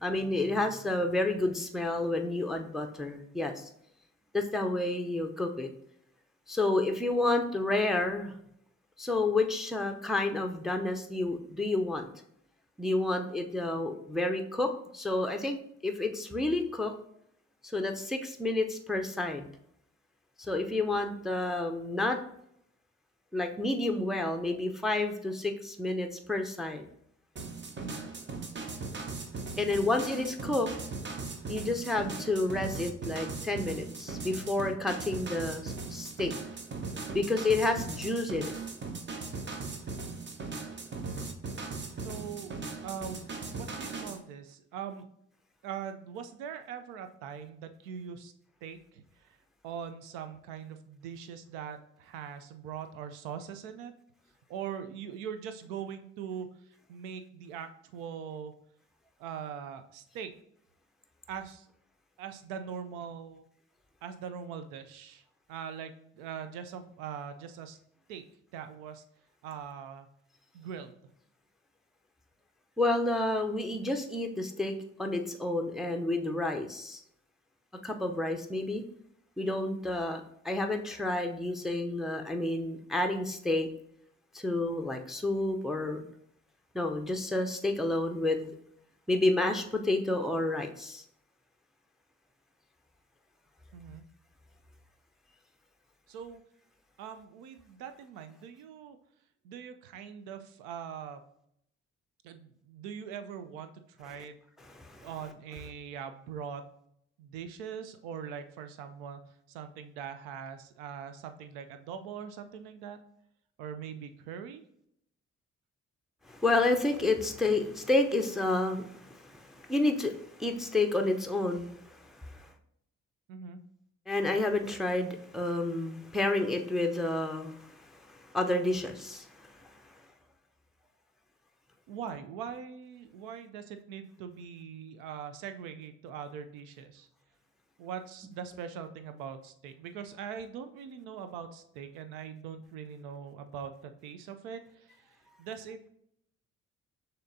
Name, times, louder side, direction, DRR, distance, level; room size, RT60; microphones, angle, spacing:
voice 1, 0.0-3.7 4.3-5.7 6.5-8.3 9.0-12.1 12.8-15.6 15.8-16.9 17.7-19.5 20.4-22.2 23.3-26.9 29.6-30.7 31.5-36.3 37.1-38.5 72.8-77.0 77.8-78.8 79.4-83.7 84.3-86.0 86.7-88.5 89.1-91.0 104.7-105.1 116.3-121.7 122.3-122.5 124.1-127.7 128.3-129.5, left 2 dB, ahead, 5 dB, 0.5 m, -30 dB
sound 1, 27.4-44.2, right 3 dB, 30° right, 0.8 m, -39 dB
voice 2, 27.7-28.1 42.0-42.6 42.8-45.1 45.6-48.3 48.6-49.4 49.6-53.9 54.5-58.5 59.2-60.3 61.3-61.7 62.2-63.5 64.0-67.8 68.1-68.2 68.5-69.0 69.4-70.1 70.5-71.0 93.7-94.0 96.1-96.4 97.0-99.0 99.4-101.2 102.2-104.4 105.0-106.6 107.2-109.2 109.5-113.0 113.6-114.6 123.3-123.6 131.9-137.1 137.8-145.9, right 7 dB, 75° right, 9 dB, 0.5 m, -42 dB
6.4 x 2.8 x 2.6 m, 0.73 s
hypercardioid pair, 45°, 36 cm